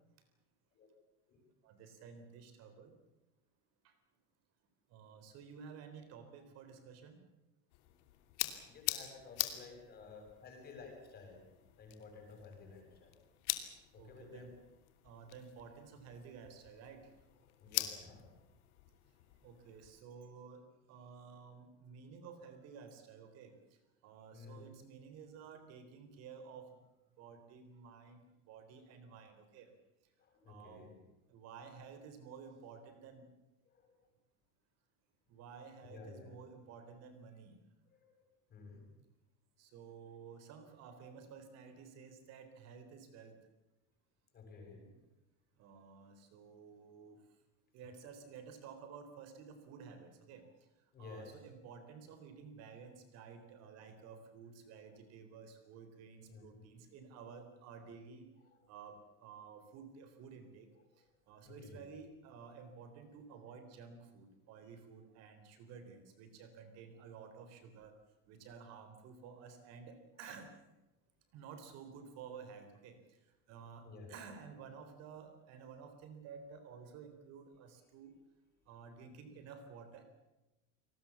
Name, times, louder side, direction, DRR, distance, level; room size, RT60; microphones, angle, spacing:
voice 1, 1.6-2.9 3.8-3.9 4.9-7.2 14.0-14.5 15.0-17.1 19.4-23.5 24.0-26.7 27.2-29.7 30.5-31.0 31.3-33.2 35.3-37.6 39.6-43.4 44.8-45.0 45.6-47.2 47.7-50.4 51.0-58.3 58.7-60.7 61.3-67.9 68.3-70.5 71.3-73.2 73.5-78.1 78.7-80.0, right 6 dB, 50° right, 8 dB, 3.9 m, -53 dB
sound 1, 7.7-20.0, left 16 dB, 85° left, 2.8 m, -44 dB
voice 2, 8.6-11.5 11.8-13.1 13.9-14.5 17.4-18.3 24.3-24.7 30.2-30.9 33.7-33.9 35.8-36.4 37.9-38.2 38.5-38.9 44.3-44.8 50.9-51.4 56.3-56.7 61.4-61.8 73.8-74.2, left 4 dB, 30° left, 3 dB, 7.3 m, -53 dB
29.5 x 20.0 x 7.2 m, 0.99 s
cardioid pair, 165°, 34 cm